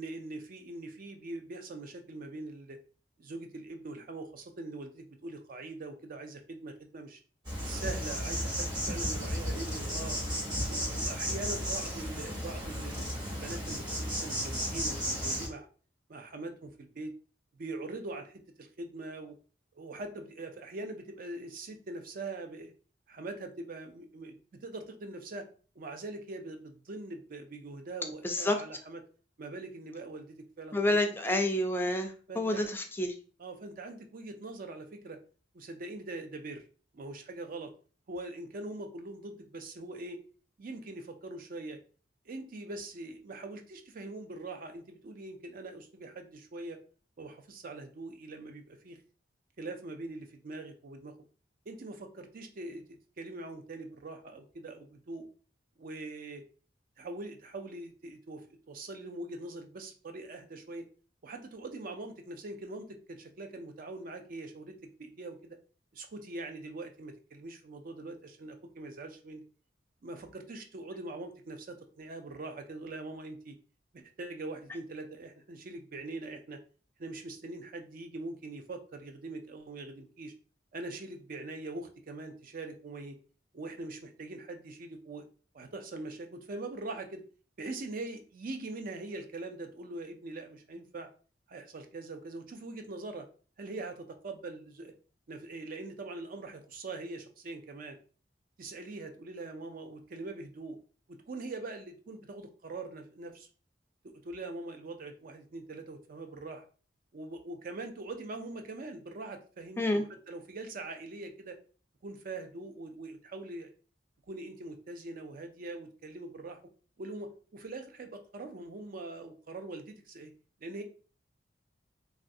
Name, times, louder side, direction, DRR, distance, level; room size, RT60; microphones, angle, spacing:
voice 1, 0.0-2.8 3.2-7.2 7.6-10.2 10.7-15.7 16.1-17.1 17.6-18.3 18.6-19.4 19.7-22.7 23.1-25.5 25.8-29.0 29.4-31.0 31.3-31.4 32.3-32.7 33.4-35.2 35.5-36.6 36.9-37.7 38.1-40.2 40.6-41.8 42.3-46.8 47.2-49.0 49.6-51.2 51.7-55.2 55.8-56.4 57.0-60.9 61.2-65.6 65.9-69.4 70.0-73.6 73.9-76.6 77.0-80.3 80.7-83.2 83.5-85.2 85.5-87.2 87.6-91.1 91.5-93.3 93.6-94.9 95.3-98.0 98.6-100.8 101.1-103.5 104.0-106.6 107.1-111.6 112.0-113.7 114.3-116.6 117.0-120.3 120.6-120.8, right 2 dB, 50° right, 6 dB, 0.4 m, -42 dB
Insect, 7.4-15.5, equal, 25° right, 1.0 m, -34 dB
voice 2, 28.2-28.6 30.7-33.1 109.8-110.1, left 1 dB, 10° left, 5 dB, 0.3 m, -29 dB
3.1 x 2.5 x 2.6 m, 0.39 s
head